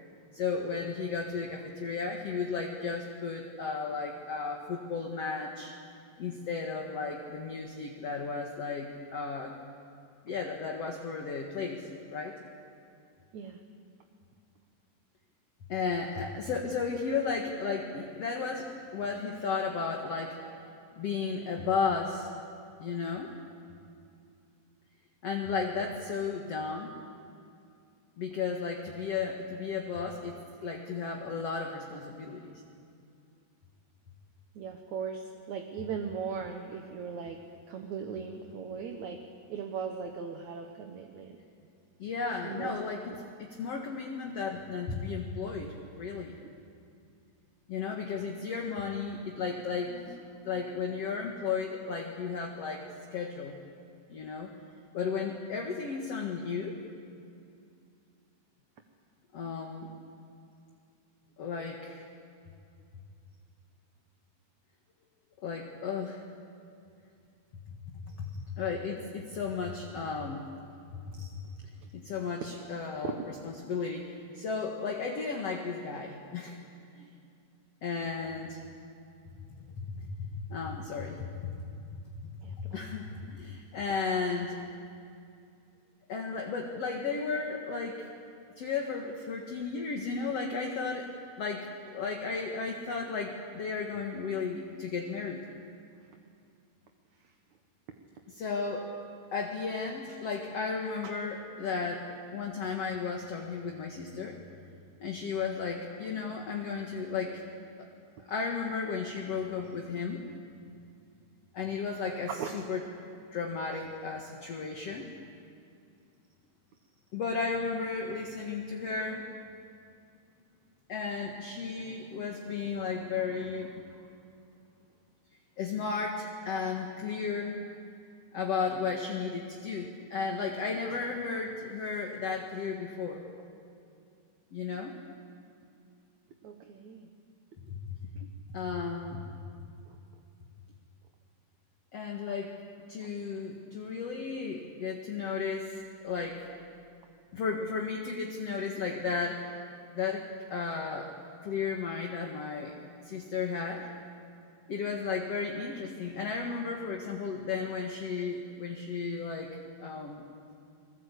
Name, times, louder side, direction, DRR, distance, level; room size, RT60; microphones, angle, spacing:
voice 1, 0.3-5.7 6.2-9.5 10.2-12.3 15.7-20.4 21.0-22.3 22.8-23.3 25.2-26.9 28.2-32.6 42.0-43.0 43.4-46.4 47.7-53.5 54.1-54.5 54.9-56.8 59.3-59.9 61.4-62.1 65.4-66.2 67.7-67.8 68.2-70.5 71.1-71.3 71.9-76.6 77.0-77.1 77.8-78.6 79.8-81.7 82.1-84.6 86.1-88.1 88.6-91.1 91.4-95.4 98.4-98.9 99.3-102.1 102.3-104.4 105.0-107.4 108.3-110.2 111.5-112.8 113.3-115.1 117.1-119.3 120.9-124.0 125.6-127.6 128.3-133.2 134.5-135.0 137.7-138.1 138.5-139.2 141.9-142.6 142.9-146.5 147.3-149.6 149.9-151.1 151.4-152.7 153.0-153.9 154.7-159.5 159.8-160.2, left 5 dB, 50° left, 1 dB, 2.2 m, -34 dB
voice 2, 34.6-37.4 37.7-39.2 39.5-41.3 42.4-42.7 71.2-71.3 71.8-71.9 73.0-73.2 82.4-82.9 93.9-94.0 97.2-97.3 101.0-101.2 112.3-112.6 136.4-137.1 138.2-138.3, right 6 dB, 60° right, 3 dB, 2.2 m, -38 dB
30.0 x 21.0 x 8.4 m, 2.5 s
omnidirectional pair, 4.7 m